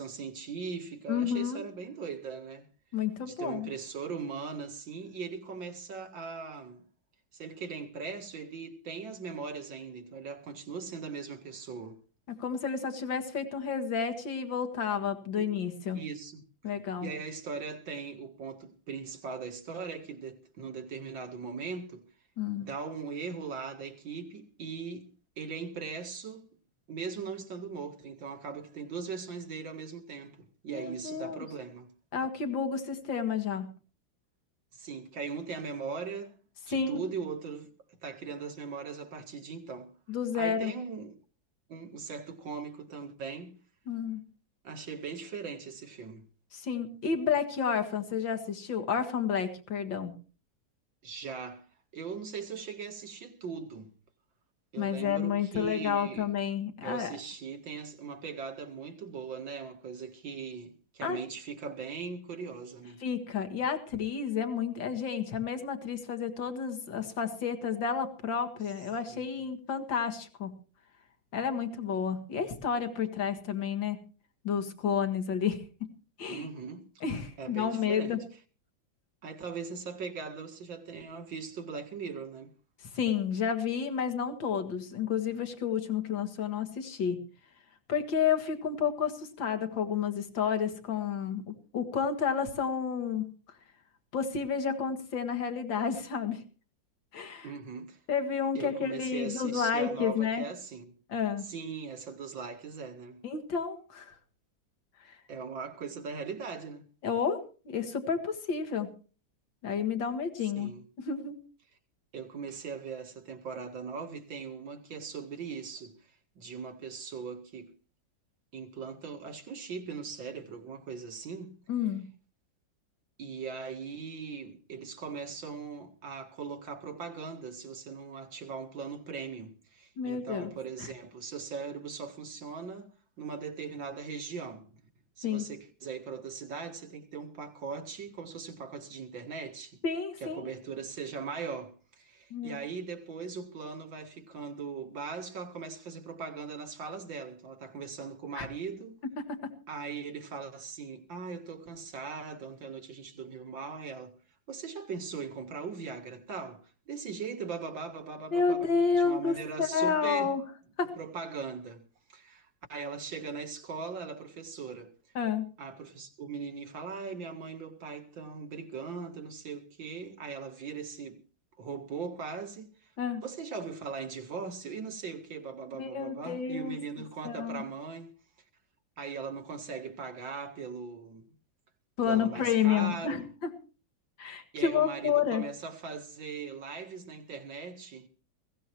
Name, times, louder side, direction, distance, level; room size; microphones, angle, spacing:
voice 1, 0.0-2.7 3.2-6.9 7.3-12.0 15.4-15.5 15.9-16.4 17.0-22.1 22.6-25.1 25.4-26.5 26.9-31.9 34.7-36.4 36.7-37.7 38.0-39.9 40.3-41.1 41.7-43.6 44.6-46.2 51.0-51.7 51.9-53.9 54.7-56.3 56.8-63.0 69.1-69.3 76.3-76.9 77.4-78.3 79.2-82.5 97.4-98.0 98.6-100.9 101.4-103.3 105.3-106.9 110.6-110.8 112.1-116.0 116.4-117.7 118.5-121.6 123.2-132.9 133.2-134.8 135.2-139.8 140.2-149.0 149.7-154.2 154.5-160.3 161.0-161.8 162.1-164.9 165.6-171.2 171.6-172.9 173.2-178.1 179.0-181.3 182.0-183.2 184.5-188.1, right 5 dB, 85° right, 2.6 m, -40 dB
voice 2, 1.1-1.6 2.9-3.7 12.3-16.0 16.6-17.1 22.4-22.7 30.7-31.4 32.1-33.7 36.7-37.0 40.1-40.7 43.9-44.2 46.5-50.1 54.8-57.1 61.0-61.2 63.0-70.5 71.3-74.0 74.4-75.9 76.2-76.5 77.0-78.2 82.9-87.2 87.9-93.3 94.1-96.4 97.1-97.5 98.1-100.5 101.1-101.4 103.2-104.2 105.1-105.2 107.0-108.9 109.6-110.7 111.0-111.4 121.7-122.1 130.0-130.5 130.8-130.9 135.2-135.5 139.8-140.4 142.3-142.6 148.4-148.5 149.2-149.4 158.3-160.4 160.8-160.9 165.2-165.5 173.0-173.2 175.8-176.8 177.2-177.6 182.0-183.5 184.2-185.4, left 7 dB, 85° left, 2.5 m, -30 dB
20.5 x 17.5 x 3.1 m
omnidirectional pair, 2.0 m